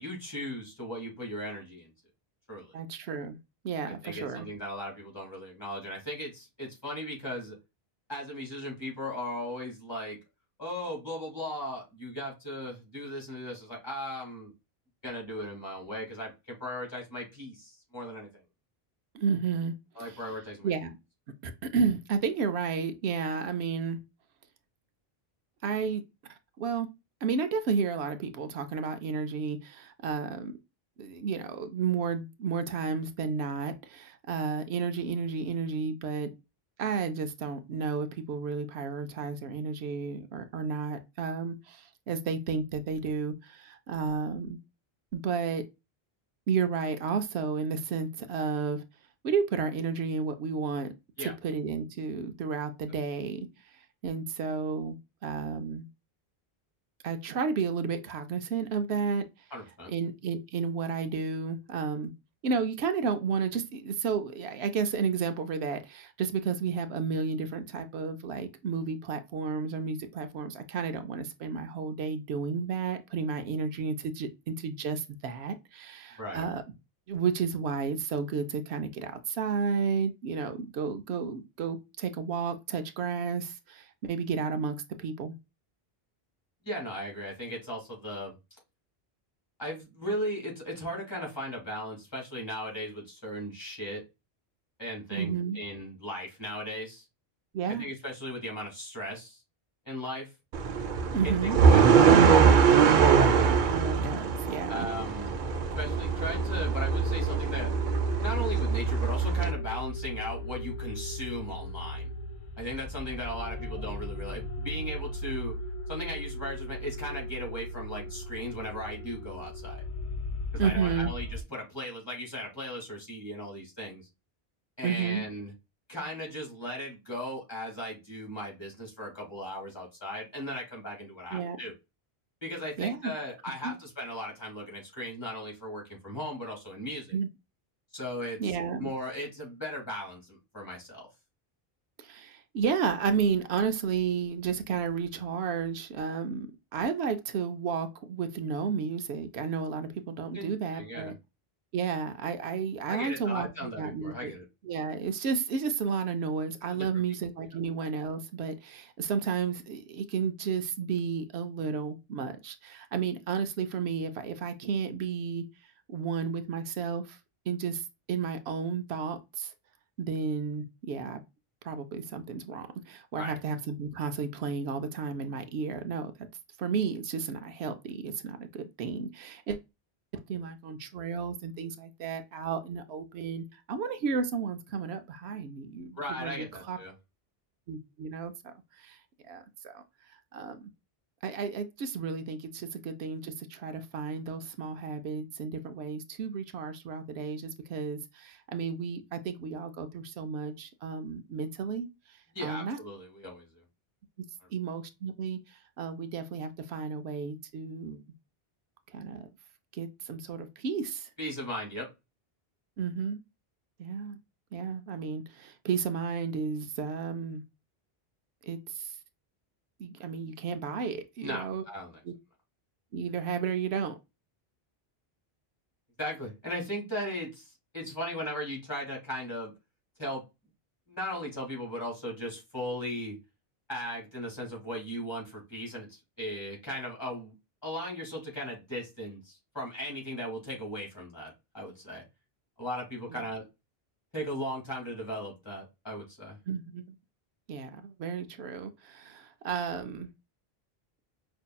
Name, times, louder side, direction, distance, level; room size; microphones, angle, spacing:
voice 1, 0.0-1.9 2.5-2.7 3.8-7.6 8.1-10.2 10.6-14.5 15.0-18.3 20.0-20.7 51.2-51.3 59.5-59.9 76.2-76.4 86.6-88.4 89.6-94.0 94.8-97.0 97.8-99.4 99.9-100.3 101.4-102.6 102.9-103.6 104.7-105.4 105.8-107.7 108.2-112.1 112.6-115.5 115.9-119.8 120.5-124.1 124.8-125.5 125.9-131.7 132.4-137.2 137.9-141.1 150.3-151.1 152.9-154.5 156.7-156.9 173.2-173.4 186.0-186.9 202.3-203.6 211.2-211.9 221.2-222.0 226.0-229.5 230.0-230.2 230.9-233.2 233.7-237.3 237.6-242.0 242.6-243.4 244.1-246.4, equal, 25° left, 2.0 m, -37 dB
voice 2, 2.7-3.4 3.6-4.5 19.1-19.7 20.0-20.2 20.6-21.0 21.4-24.0 25.6-26.0 26.6-26.9 27.2-30.5 31.0-36.3 36.8-44.6 45.1-45.6 46.5-48.8 49.2-50.9 51.2-53.5 54.0-55.0 55.2-55.9 57.0-59.2 59.9-62.1 62.4-76.6 77.1-85.3 95.1-95.6 97.5-97.9 101.1-101.6 103.7-104.9 113.7-113.8 120.5-121.1 124.8-125.3 131.3-131.6 132.8-133.1 133.6-133.7 137.1-137.3 138.4-138.9 142.0-151.1 151.7-154.3 154.6-165.4 165.9-167.2 167.5-167.8 168.1-169.5 170.0-171.2 171.6-176.1 176.6-179.6 180.1-186.8 187.7-189.0 189.3-189.8 190.3-190.7 191.2-201.9 202.4-202.8 204.5-208.0 208.9-209.3 209.7-211.1 212.8-213.2 213.8-214.2 214.5-217.4 218.4-218.9 219.8-221.6 222.1-222.2 222.9-224.0 246.5-246.8 247.5-250.1, right 6 dB, 85° right, 0.8 m, -32 dB
sound 1, 100.5-109.5, right 6 dB, 60° right, 0.6 m, -22 dB
sound 2, 105.0-121.4, left 1 dB, 40° left, 0.6 m, -37 dB
5.3 x 2.7 x 2.2 m
omnidirectional pair, 1.0 m